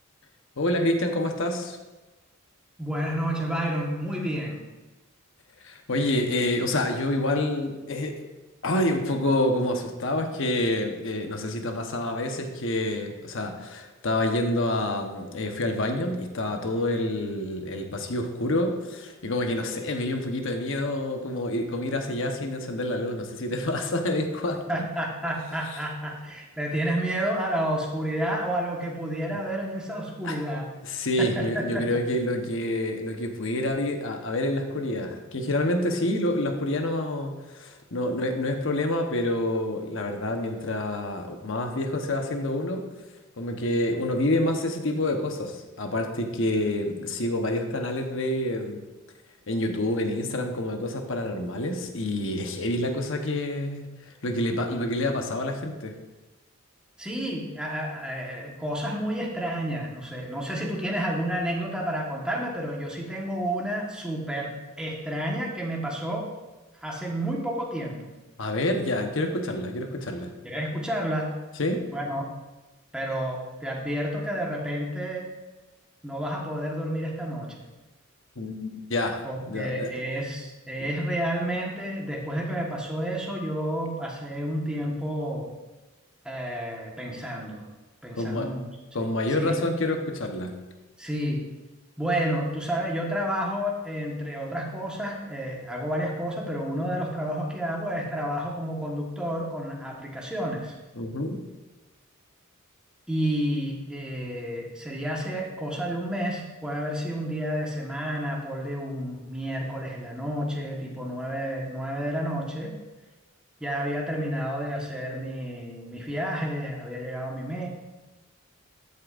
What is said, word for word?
Hola Cristian, ¿cómo estás? Buenas noches, Byron. Muy bien. Oye, eh, o sea, yo igual, eh, ay, un poco como asustado, es que eh, no sé si te ha pasado a veces que, o sea, estaba yendo a, eh, fui al baño y estaba todo el, el pasillo oscuro y como que no sé, me dio un poquito de miedo como ir, como ir hacia allá sin encender la luz, no sé si te pasa de vez en cuando. ¿Le tienes miedo a la oscuridad o a lo que pudiera haber en esa oscuridad? Sí, yo, yo creo que lo que, lo que pudiera haber, a, a ver en la oscuridad, que generalmente sí, lo- la oscuridad no, no, no es, no es problema, pero la verdad, mientras más viejo se va haciendo uno, como que uno vive más ese tipo de cosas. Aparte que sigo varios canales de, en YouTube, en Instagram, como de cosas paranormales, y es heavy la cosa que, lo que le, pa- lo que le ha pasado a la gente. Sí, a- a- eh, cosas muy extrañas. No sé, no sé si tú tienes alguna anécdota para contarme, pero yo sí tengo una súper extraña que me pasó hace muy poco tiempo. A ver, ya, quiero escucharla, quiero escucharla. ¿Quieres escucharla? ¿Sí? Bueno, pero te advierto que de repente no vas a poder dormir esta noche. Ya, ya. Porque es, es realmente, después de que me pasó eso, yo pasé un tiempo eh, pensando, Con, pensando ma- mucho. con Sí, mayor razón sí, quiero escucharla. sí. Bueno, tú sabes, yo trabajo, entre otras cosas, eh, hago varias cosas, pero uno de los trabajos que hago es trabajo como conductor con aplicaciones. Ujú. Y eh, sería hace cosa de un mes, puede haber sido un día de semana, ponle un miércoles en la noche, tipo nueve nueve de la noche. Ya había terminado de hacer mi, mis viajes, había llegado a mi meta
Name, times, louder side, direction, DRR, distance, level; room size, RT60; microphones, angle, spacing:
voice 1, 0.6-1.8 5.6-8.2 8.6-24.6 25.7-25.8 30.2-30.4 30.8-42.9 43.4-48.8 49.5-56.0 68.4-70.3 71.6-71.9 78.4-79.9 80.8-80.9 88.2-88.5 88.9-90.6 100.9-101.4, left 1 dB, 65° left, 4 dB, 1.1 m, -28 dB
voice 2, 2.8-4.6 24.7-30.7 31.2-31.9 57.0-66.3 66.8-68.1 70.4-71.3 71.9-72.3 72.9-75.2 76.0-77.6 79.2-85.5 86.2-87.6 88.0-88.6 89.3-89.6 91.0-91.4 92.0-100.7 103.1-112.7 113.6-117.7, equal, 5° right, -3 dB, 1.3 m, -30 dB
13.0 x 8.3 x 2.6 m, 1.1 s
head